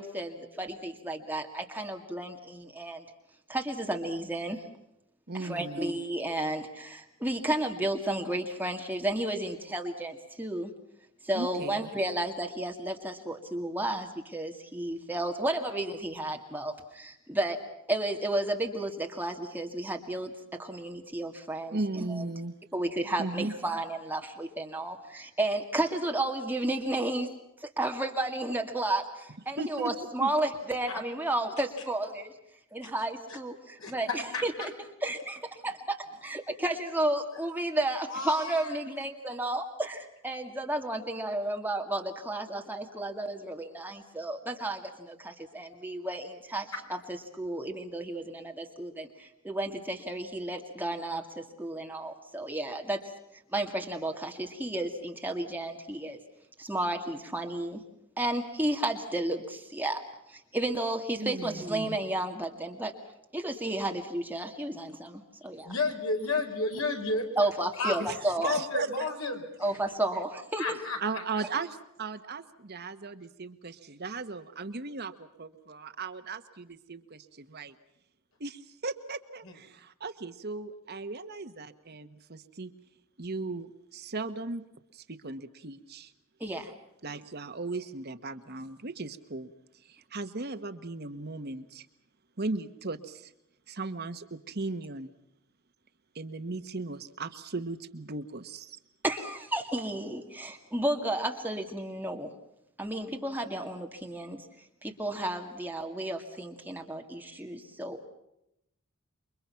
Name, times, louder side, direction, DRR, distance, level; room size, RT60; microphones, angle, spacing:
voice 1, 0.0-3.0 3.5-4.6 5.4-10.7 11.2-17.6 17.9-22.2 22.7-27.3 27.6-32.3 32.7-34.7 35.0-46.7 47.1-53.0 53.5-56.2 56.6-57.8 58.2-60.0 60.3-62.9 63.3-65.7 67.4-68.5 69.6-70.6 86.4-86.7 99.0-102.3 102.8-104.5 104.8-108.0, right 1 dB, 10° right, 3 dB, 2.2 m, -32 dB
voice 2, 5.3-5.9 11.3-11.8 21.7-22.5 23.2-23.5 29.6-30.3 61.2-61.6 68.0-68.2 68.4-69.1 71.0-77.7 78.4-82.7 83.2-84.6 84.9-86.1 87.0-89.5 89.8-91.9 92.4-93.3 93.7-95.1 96.1-98.8, right 3 dB, 50° right, 9 dB, 1.3 m, -37 dB
voice 3, 33.8-34.4 38.1-38.7 46.7-46.8 65.6-67.3 67.8-68.0 68.4-69.8 70.6-71.2 79.4-79.6, left 3 dB, 65° left, 3 dB, 4.7 m, -32 dB
28.5 x 24.0 x 5.8 m, 0.83 s
head